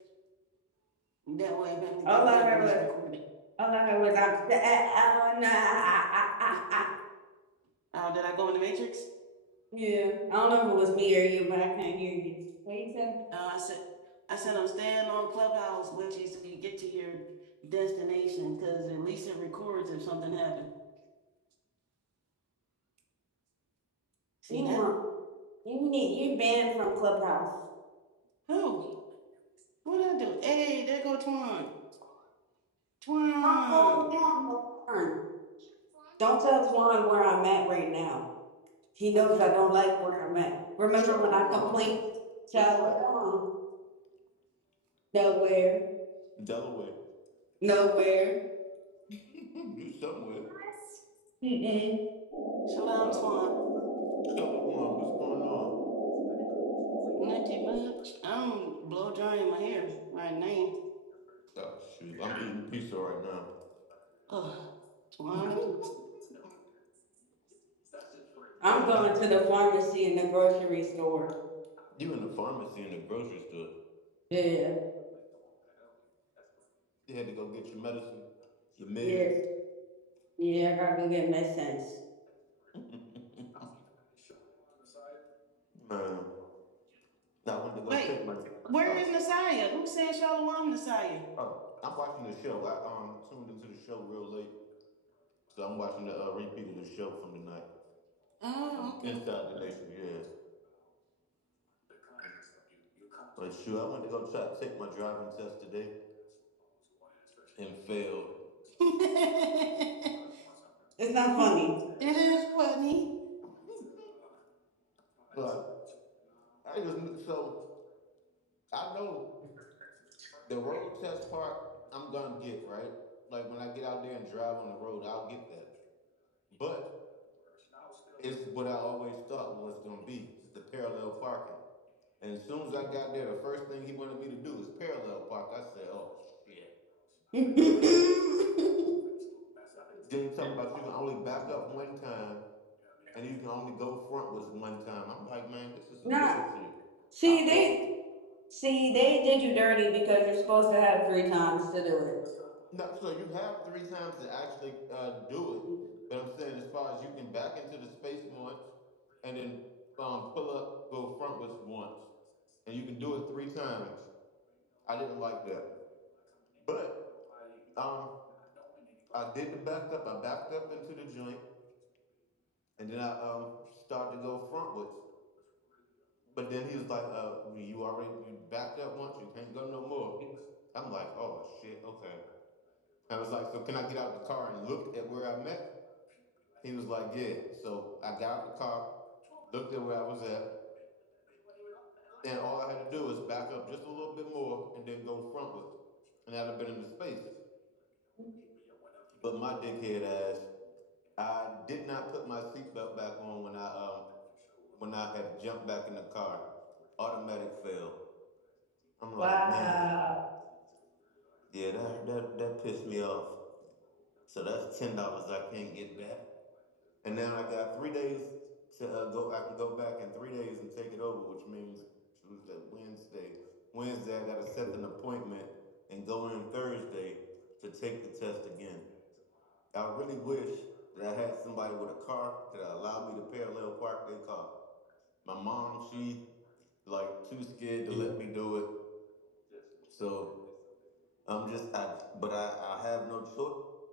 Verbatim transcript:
Allah Allah Allah was up to oh no. Oh, did I go in the Matrix? Yeah. I don't know if it was me or you, but I can't hear you. What you said? Uh, I said I said I'm staying on Clubhouse, which is you get to your destination, because at least it records if something happened. See you that? Know, you need you banned from Clubhouse. Who? What did I do? Hey, there go Twan. Twan. Don't tell Twan where I'm at right now. He knows I don't like where I'm at. Remember when I complained? Child, nowhere. Delaware. Nowhere. Somewhere. Mm-mm. Shalom, Twan. Shalom, what's going on? Not too much. I'm blow drying my hair right now. Oh, shoot. I'm eating pizza right now. Oh, Twan. I'm going to the pharmacy and the grocery store. You in the pharmacy and the grocery store? Yeah. You had to go get your medicine? Your meds? Yeah. Yeah, I gotta go get medicines. Man. Now, I went to go Wait, take my... where is Nasiah? Who said Shalom, Nasiah? Oh, I'm watching the show. I um tuned into the show real late. So I'm watching the uh, repeat of the show from the night. Oh, okay. Inside the Nation, yeah. But sure, I went to go try to take my driving test today and failed. It's not funny. It is funny. But I just, so I know the road test part I'm gonna get, right? Like when I get out there and drive on the road, I'll get that. But it's what I always thought was gonna be, the parallel parking. And as soon as I got there, the first thing he wanted me to do was parallel park. I said, oh shit. Then he talking about you can only back up one time and you can only go front with one time. I'm like, man, this is some nah. bullshit. See, they see they did you dirty because you're supposed to have three times to do it. No, so you have three times to actually uh, do it. But I'm saying as far as you can back into the space once and then um, pull up, go frontwards once. And you can do it three times. I didn't like that. But um, I did the back up. I backed up into the joint. And then I um, started to go frontwards. But then he was like, uh, you already you backed up once. You can't go no more. I'm like, oh, shit, okay. I was like, so can I get out of the car and look at where I'm at? He was like, yeah. So I got out the car, looked at where I was at, and all I had to do was back up just a little bit more and then go frontwards. And I'd have been in the space. But my dickhead ass, I did not put my seatbelt back on when I um when I had jumped back in the car. Automatic fail. I'm like, wow. Man. Yeah, that, that that pissed me off. So that's ten dollars I can't get back. And now I got three days to uh, go. I can go back in three days and take it over, which means Tuesday, Wednesday. Wednesday I got to set an appointment and go in Thursday to take the test again. I really wish that I had somebody with a car that allowed me to parallel park their car. My mom, she like too scared to let me do it. So I'm just, I, but I, I have no choice.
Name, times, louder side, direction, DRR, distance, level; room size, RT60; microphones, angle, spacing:
voice 1, 1.3-3.2 6.5-6.9 7.9-9.1 13.3-13.8 14.3-17.3 17.6-20.7 24.4-24.8 28.5-28.9 29.9-31.7 33.0-34.0 35.9-36.2 39.1-39.5 50.6-50.7 52.7-53.6 57.2-60.8 64.3-64.7 65.2-65.8 87.9-88.1 88.6-91.3 98.4-99.2 108.8-110.5 111.4-111.5 112.0-113.1, right 5 dB, 75° right, 6 dB, 0.3 m, -32 dB
voice 2, 2.1-2.8 3.6-6.9 9.7-12.3 12.7-13.2 24.5-24.9 25.6-27.5 33.4-34.6 34.9-35.1 36.2-38.2 39.0-40.5 40.8-41.9 42.5-43.4 45.1-45.8 47.6-48.3 51.4-52.0 62.3-62.4 68.6-71.3 74.3-74.7 79.0-79.3 80.4-81.7 111.0-111.7 120.2-120.3 137.3-138.7 146.0-146.3 147.1-147.7 148.5-152.1 155.7-155.8 209.2-210.2 237.9-238.1, right 1 dB, 30° right, 0 dB, 0.7 m, -26 dB
voice 3, 41.0-41.7 42.5-43.0 46.4-47.0 49.1-50.5 53.0-53.3 54.3-55.8 57.0-57.3 61.3-63.5 63.9-64.0 64.4-64.5 65.3-66.6 67.9-69.1 71.3-71.4 71.8-73.7 75.1-75.9 76.4-76.5 77.1-78.2 78.8-79.3 82.3-82.4 82.7-83.7 84.2-85.2 85.8-86.5 87.4-88.4 88.9-89.0 91.4-94.5 95.5-97.6 98.7-100.3 101.9-102.4 102.7-105.9 107.0-108.3 110.2-110.3 111.9-112.2 113.5-114.4 115.2-116.0 116.3-117.5 118.7-119.5 120.3-121.6 121.9-122.9 123.3-125.7 126.6-126.8 127.7-130.3 130.5-131.6 132.2-136.1 136.5-136.7 137.4-137.5 139.6-142.4 142.8-146.7 147.0-147.6 152.4-155.7 156.1-158.6 159.2-159.6 159.9-161.9 162.7-163.9 164.8-165.7 166.6-168.1 168.6-171.4 172.8-174.9 176.3-180.2 180.7-182.2 183.1-185.6 186.6-188.8 189.3-190.4 191.3-195.7 196.3-197.3 198.4-200.5 201.2-204.0 204.5-206.4 207.0-207.9 209.0-210.0 211.2-213.2 214.3-216.2 217.0-218.3 218.7-221.8 222.2-223.4 223.7-225.5 225.9-227.2 227.6-228.8 229.5-230.6 230.9-234.5 235.3-236.2 236.9-238.7 239.5-240.3 241.3-243.5, left 2 dB, 35° left, 4 dB, 0.5 m, -39 dB
sound 1, 52.3-57.7, right 1 dB, 10° left, 1.3 m, -33 dB
5.7 x 2.1 x 4.3 m, 1.3 s
head